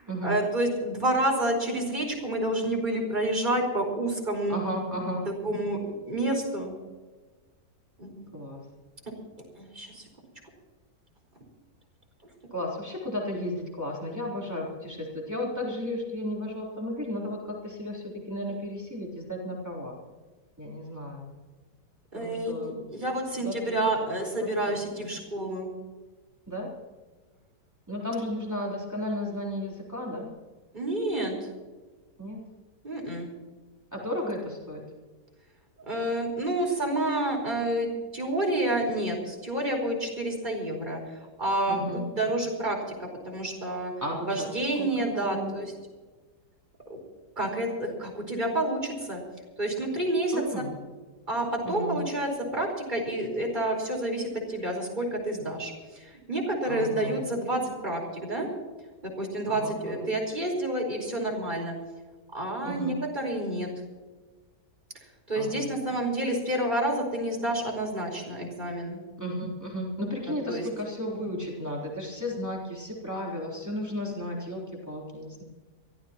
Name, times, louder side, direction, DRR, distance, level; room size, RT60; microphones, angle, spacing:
voice 1, 0.0-4.5 5.4-6.7 8.0-8.3 9.6-10.1 22.1-25.7 30.7-31.5 32.8-33.3 35.9-37.9 38.1-41.0 41.4-42.8 43.2-43.9 44.3-45.7 46.9-47.0 47.4-49.2 49.6-50.3 51.3-58.5 59.0-61.8 62.3-63.7 65.3-69.0 70.5-70.6, right 1 dB, 25° right, -1 dB, 4.9 m, -29 dB
voice 2, 4.5-5.2 8.3-8.6 12.5-19.9 20.6-21.3 22.1-22.8 23.4-23.9 24.6-25.1 26.5-26.7 27.9-30.3 32.2-32.4 33.9-34.8 41.7-42.0 44.0-45.6 50.3-50.7 51.6-52.0 56.6-57.2 59.4-60.1 62.6-62.9 65.3-65.7 69.2-75.4, left 1 dB, 10° right, -4 dB, 3.6 m, -34 dB
23.5 x 16.5 x 3.0 m, 1.3 s
omnidirectional pair, 1.9 m